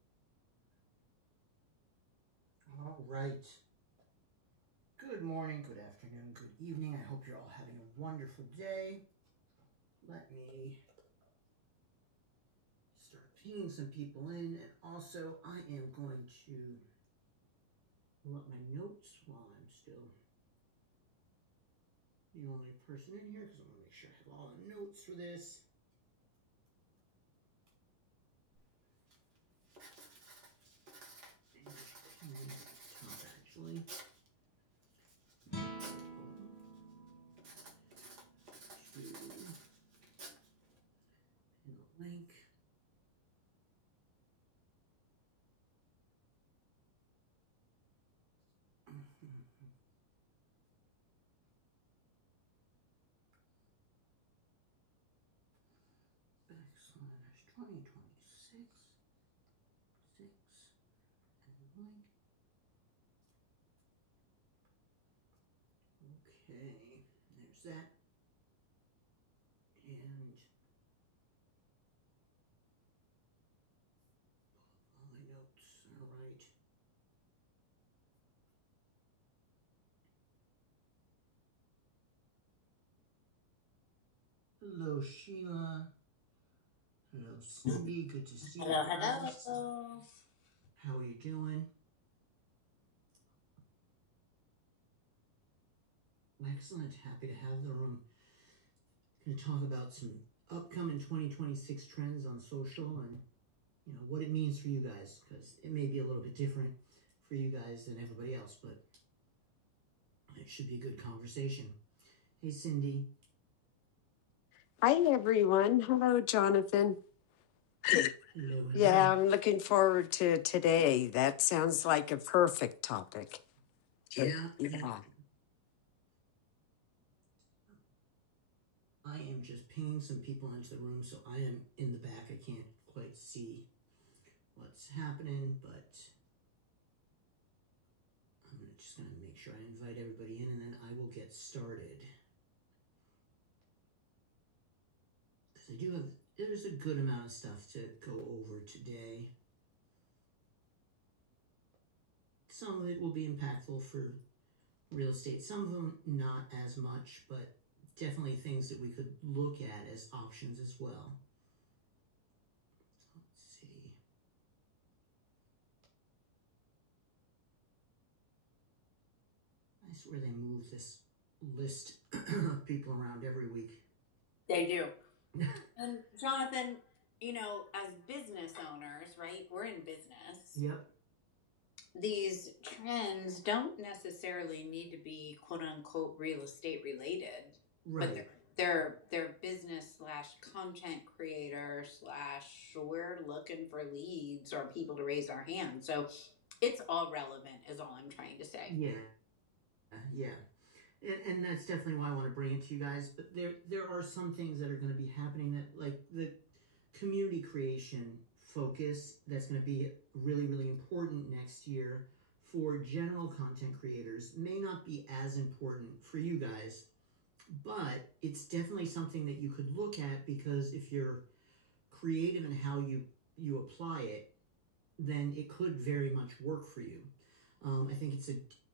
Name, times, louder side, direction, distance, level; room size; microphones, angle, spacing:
voice 1, 2.7-3.6 5.0-9.0 10.0-10.8 13.0-16.8 18.2-20.1 22.3-25.6 31.5-33.9 35.5-36.5 38.8-39.6 41.6-42.5 48.9-49.7 56.5-58.8 60.2-60.7 61.6-62.1 66.0-67.0 67.3-67.9 69.8-70.4 75.0-76.5 84.6-85.9 87.1-89.3 90.8-91.7 96.4-98.6 99.3-100.2 100.5-103.2 103.9-106.7 107.3-108.8 110.3-111.7 112.0-112.2 112.4-113.1 118.4-119.1 124.2-124.9 129.0-132.7 132.9-133.6 134.6-136.1 138.4-142.2 145.6-149.3 152.5-154.2 154.9-157.5 158.0-161.2 163.4-164.0 169.8-171.0 171.4-173.8 175.3-175.7 180.5-180.8 187.9-188.2 198.7-199.1 199.9-206.4 206.9-212.0 212.4-216.8 217.5-221.6 221.9-223.1 223.4-224.2 225.0-228.5, right 5 dB, 65° right, 2.4 m, -41 dB
Writing, 28.6-28.7 29.1-29.4 29.7-34.3 34.8-36.1 36.4-36.8 37.4-40.8, right 2 dB, 50° right, 1.3 m, -54 dB
sound 1, 35.4-41.8, right 1 dB, 15° left, 0.7 m, -51 dB
voice 2, 88.6-90.2 174.5-174.9 175.8-176.8 177.2-180.6 181.9-187.6 188.0-188.2 188.6-196.3 196.6-198.7, left 6 dB, 65° left, 2.6 m, -39 dB
voice 3, 114.8-117.0 117.8-118.1 118.8-123.3 124.1-125.0, left 12 dB, 80° left, 2.1 m, -29 dB
8.5 x 5.0 x 4.1 m
omnidirectional pair, 4.0 m